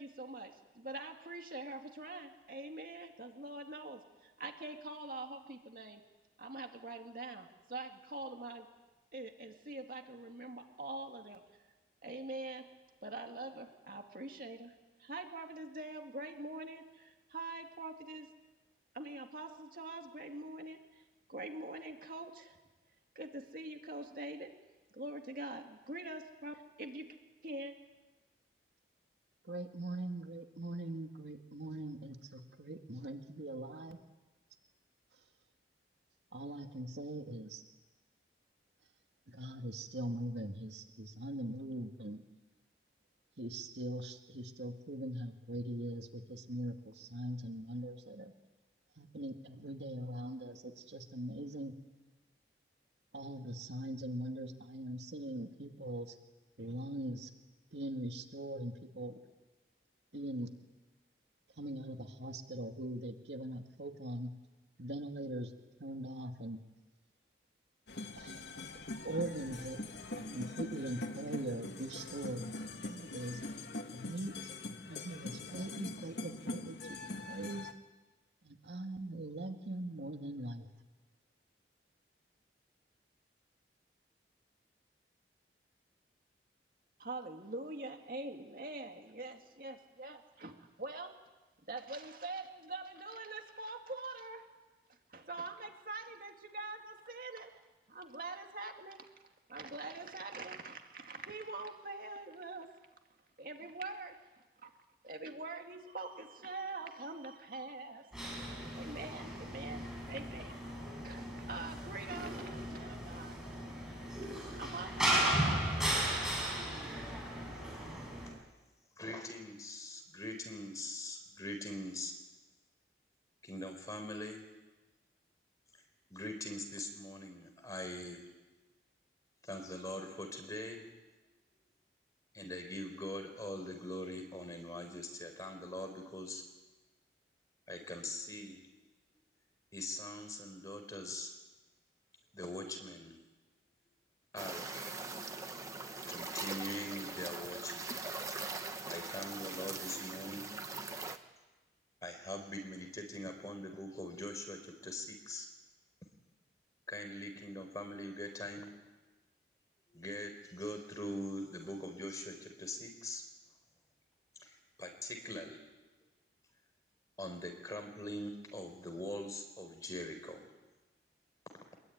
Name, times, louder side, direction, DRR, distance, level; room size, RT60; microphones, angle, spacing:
voice 1, 0.0-6.0 6.4-8.7 9.1-11.4 12.0-12.7 13.0-14.7 15.0-18.3 18.9-21.0 21.3-22.6 23.2-24.5 24.9-27.1 27.4-27.7 87.0-91.2 91.7-94.5 94.9-97.6 97.9-99.1 99.5-102.8 103.4-104.2 104.6-104.7 105.0-113.4 114.6-115.8, right 2 dB, 50° right, 4 dB, 2.3 m, -44 dB
voice 2, 29.4-34.0 36.3-37.6 39.3-42.2 43.4-48.3 49.0-51.7 53.1-56.2 56.6-57.3 57.7-59.2 60.1-60.5 61.6-64.3 64.8-65.5 65.8-66.6 68.2-68.5 69.0-69.8 70.2-72.5 72.7-73.4 73.9-74.5 74.9-77.7 78.4-80.7, right 1 dB, 85° right, 5 dB, 2.2 m, -41 dB
sound 1, 67.9-77.7, left 2 dB, 75° left, 1.8 m, -43 dB
sound 2, 108.1-118.3, right 1 dB, 5° right, 7.8 m, -36 dB
voice 3, 119.0-122.1 123.4-124.4 126.1-128.2 129.4-130.8 132.3-136.4 137.7-138.6 139.7-141.3 142.3-143.2 144.3-144.9 145.3-145.4 145.7-147.9 148.6-150.5 152.0-155.5 156.9-158.7 159.9-163.2 164.4-165.7 167.2-170.5, left 1 dB, 20° left, 5 dB, 4.3 m, -43 dB
sound 3, 144.4-151.2, right 3 dB, 20° right, 1.2 m, -42 dB
24.5 x 22.0 x 9.5 m, 1.2 s
head